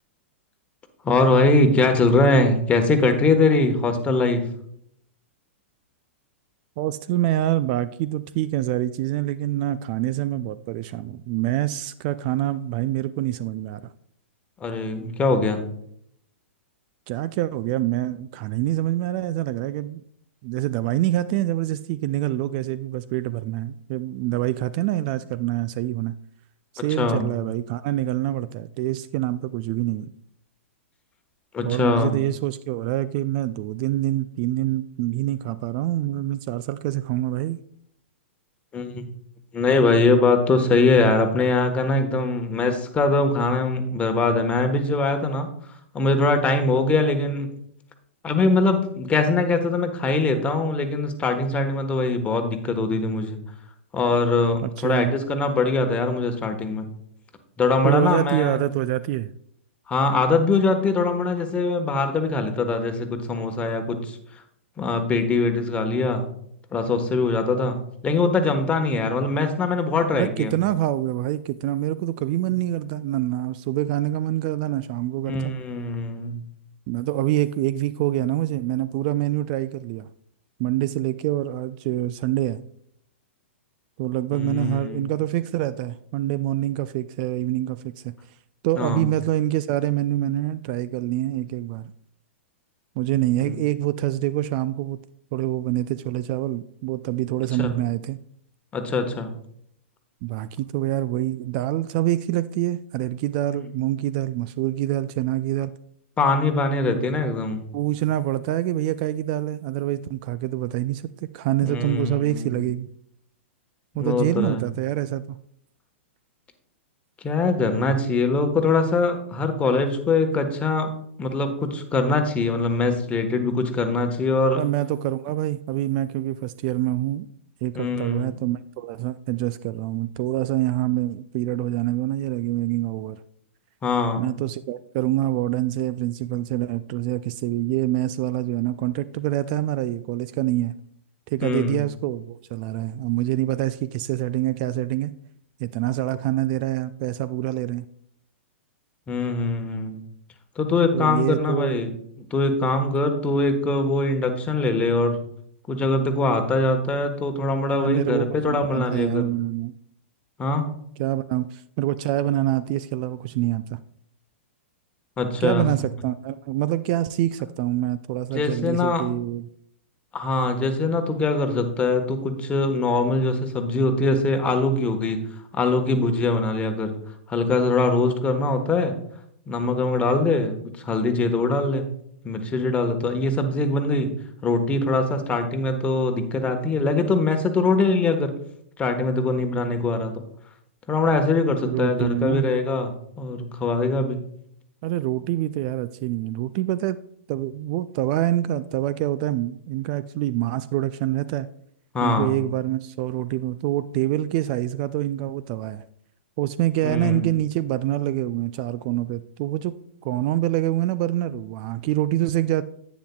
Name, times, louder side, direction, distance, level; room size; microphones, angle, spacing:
voice 1, 1.0-4.4 14.6-15.6 27.0-27.3 31.5-32.2 38.7-39.0 39.5-45.5 45.9-47.5 48.2-53.4 53.9-56.9 57.6-58.6 59.9-64.2 64.8-66.2 66.7-67.8 68.0-70.5 75.3-76.5 84.3-85.0 88.8-89.1 93.4-93.6 97.6-97.7 98.7-99.3 106.2-107.6 111.6-112.7 114.0-114.6 117.2-120.9 121.2-124.6 127.7-128.3 133.8-134.4 141.4-141.8 149.1-150.0 150.6-151.9 152.3-155.3 155.7-159.3 160.4-160.6 165.2-165.7 168.3-169.0 170.1-175.2 175.5-176.9 177.3-178.9 179.5-181.8 182.2-184.1 184.4-188.3 188.8-190.2 190.9-194.2 201.9-202.4 206.8-207.3, left 3 dB, 20° left, 1.2 m, -22 dB
voice 2, 6.8-13.9 17.1-20.0 20.4-26.1 26.7-30.1 31.6-37.6 54.6-55.1 57.8-59.3 70.1-75.5 76.9-80.1 80.6-82.6 84.0-88.1 88.6-91.9 93.0-95.0 95.3-98.2 100.2-105.7 106.9-107.0 107.7-111.0 111.3-112.9 114.0-115.4 124.5-127.3 127.6-133.2 134.2-140.7 141.3-145.1 145.6-147.9 150.9-151.9 157.7-159.7 161.0-163.8 165.4-169.5 191.6-192.5 194.8-197.0 197.3-201.5 202.0-205.9 206.4-209.7 210.0-212.6, right 14 dB, 45° right, 0.3 m, -25 dB
10.5 x 9.1 x 2.3 m
hypercardioid pair, 110°, 7 cm